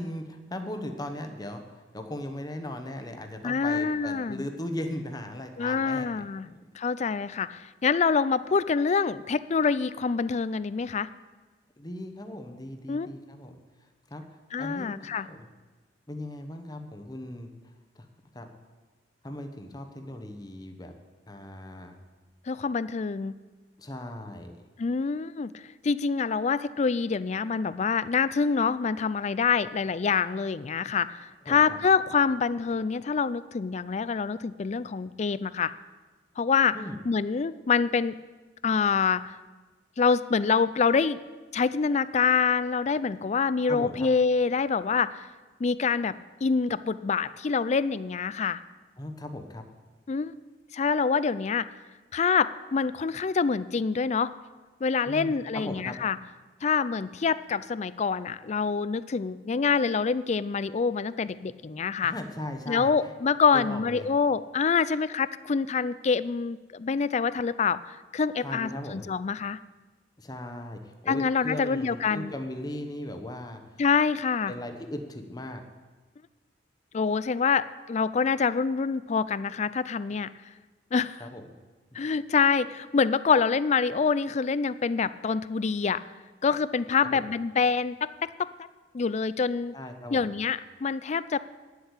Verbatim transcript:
อืม ถ้าพูดถึงตอนเนี้ย เดี๋ยว เดี๋ยวคงยังไม่ได้นอนแน่เลย อาจจะตอ้องไปเปิด า รื้อตู้ เย็น หาอะไรทอา นแน่เลย เข้าใจเลยค่ะ งั้นเราลองมาพูดกันเรื่องเทคโนโลยีความบันเทิงกันดีไหมคะ? ดีครับผม ดี อืม ๆ ๆ ครับผม ครับ อา อันนี้ คครั่ะ บผม เป็นยังไงบ้างครับของคุณ ท ครับ ทำไมถึงชอบเทคโนโลยีแบบ อ่า เพื่อความบันเทิง ใช่ อืม จริง ๆ อะเราว่าเทคโนโลยีเดี๋ยวเนี้ยมันแบบว่าน่าทึ่งเนาะ มันทำอะไรได้หลาย ๆ อย่างเลย อย่างเงี้ยค่ะ ถ้าเพผมครับ ื่อความบันเทิงเนี่ย ถ้าเรานึกถึงอย่างแรกเลย เรานึกถึงเป็นเรื่องของเกมอะค่ะ เพราะว่าอืม เหมือนมันเป็น อ่า เรา ส เหมือนเรา เราได้ใช้จินตนาการ เราได้เหมือนกับว่ามี ครับผม ครับ roleplay ได้แบบว่ามีการแบบอินกับบทบาทที่เราเล่น อย่างเงี้ยค่ะ อ๋อ ครับผม ครับ อืม ใช่ เราว่าเดี๋ยวเนี้ยภาพมันค่อนข้างจะเหมือนจริงด้วยเนาะ เวลาเล่น อืม อะคไรอย่างเงี้ยรับผม ครับ ค่ะ ถ้าเหมือนเทียบกับสมัยก่อนน่ะ เรานึกถึงง่าย ๆ เลย เราเล่นเกม Mario มาตั้งแต่เด็ก ๆ อย่างเงี้ยค่ะ ใชแ่ ล้วเมื่อก่ๆ อน นึกออกเลย Mario อา ใช่ไหมคะ คุณทันเกม ไม่แน่ใจว่าทันหรือเปล่า เครื่อง ทันครัFR บผม สองศูนย์สอง ไหมคะ? ใช่ โอ๊ย ถ้างั้นเเรคารื่น่าจะอง รุ่นเดียวกเครืัน ่อง Family นี่แบบว่า ใช่ค่เป็นอะะ ไรที่อึดถึกมาก อืม โอ้โฮ แสดงว่าเราก็น่าจะรุ่น ๆ พอกันนะคะ ถ้าทันเนี่ย ครับผม ใช่ เหมือนเมื่อก่อนเราเล่น Mario นี่คือเล่นยังเป็นแบบตอน ทู ดี อะ ก็คือเป็นภาพแบบครับผม แบน ๆ ต๊อกแต๊ก ๆ อยู่เลย จนใช่ครับเดี๋ยวเนผม ี้ยมันแทบจะ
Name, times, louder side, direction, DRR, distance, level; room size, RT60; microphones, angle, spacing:
voice 1, 0.0-6.6 11.8-13.6 14.1-15.5 16.1-17.5 18.0-18.1 18.3-18.5 19.2-20.9 21.3-22.0 23.8-24.6 31.5-31.8 36.7-37.0 43.7-44.1 49.0-49.6 55.1-56.0 62.0-63.1 63.5-64.1 68.4-69.0 70.2-73.8 74.5-75.6 81.2-81.4 87.0-87.2 89.7-90.3, left 1 dB, 20° left, 6 dB, 0.9 m, -38 dB
voice 2, 3.4-4.5 5.6-6.5 6.7-11.1 12.9-13.1 14.5-15.3 22.5-23.3 24.8-35.7 36.4-36.8 37.1-38.1 38.6-39.4 40.0-41.2 41.5-45.3 45.6-48.6 50.1-50.3 50.7-51.7 52.1-54.3 54.8-56.2 56.6-62.1 62.7-69.6 71.1-72.3 73.8-74.5 76.9-80.3 80.9-81.2 81.9-86.0 86.4-88.5 88.9-89.7 90.1-91.4, left 5 dB, 40° left, 16 dB, 0.4 m, -26 dB
9.8 x 8.1 x 8.1 m, 1.3 s
head